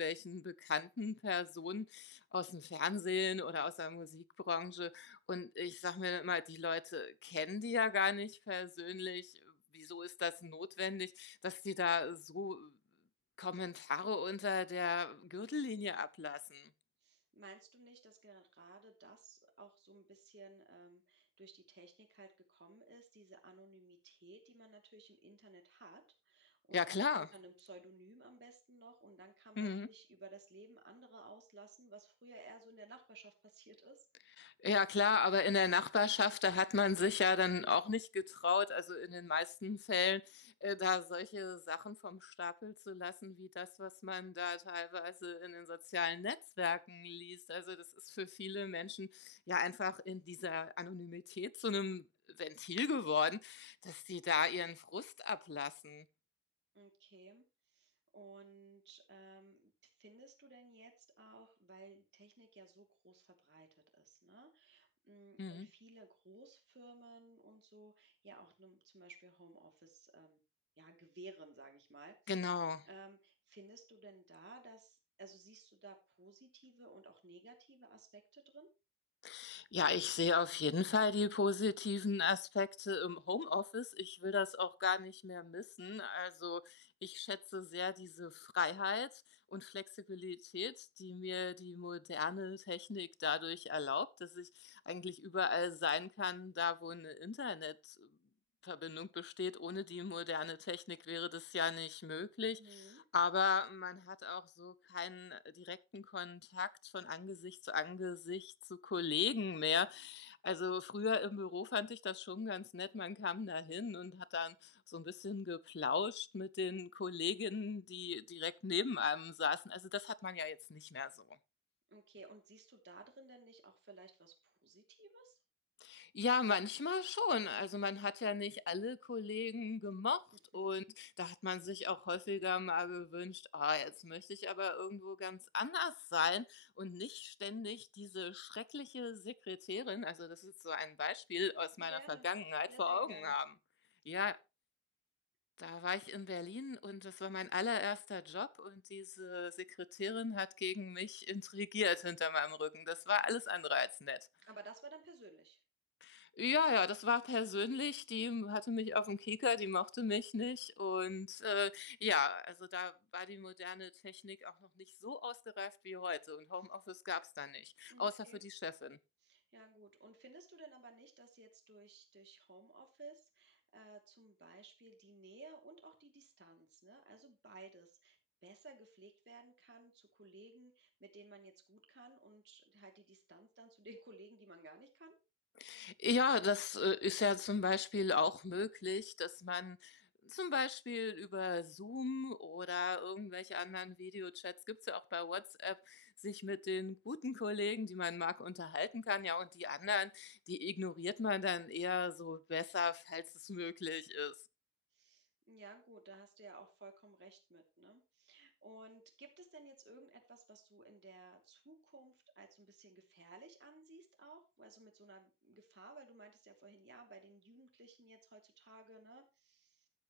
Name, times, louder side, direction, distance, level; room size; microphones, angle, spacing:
voice 1, 0.0-9.3 9.7-12.7 13.4-16.7 26.7-27.3 29.6-29.9 34.4-52.0 52.4-56.0 65.4-65.7 72.3-72.8 79.2-86.6 87.0-89.1 89.5-98.1 98.6-102.6 103.1-121.1 125.8-130.2 130.5-142.0 142.2-143.5 144.1-144.4 145.6-154.2 156.0-164.5 165.0-168.1 168.4-169.0 185.6-190.0 190.3-204.3, left 5 dB, 65° left, 0.5 m, -37 dB
voice 2, 17.0-34.0 56.7-57.4 57.7-70.4 70.8-72.3 72.8-78.7 102.5-103.0 121.9-125.4 141.8-142.2 142.7-143.3 154.5-155.6 167.9-168.4 169.2-185.2 204.9-219.8, right 3 dB, 70° right, 3.1 m, -57 dB
13.5 x 8.3 x 3.3 m
head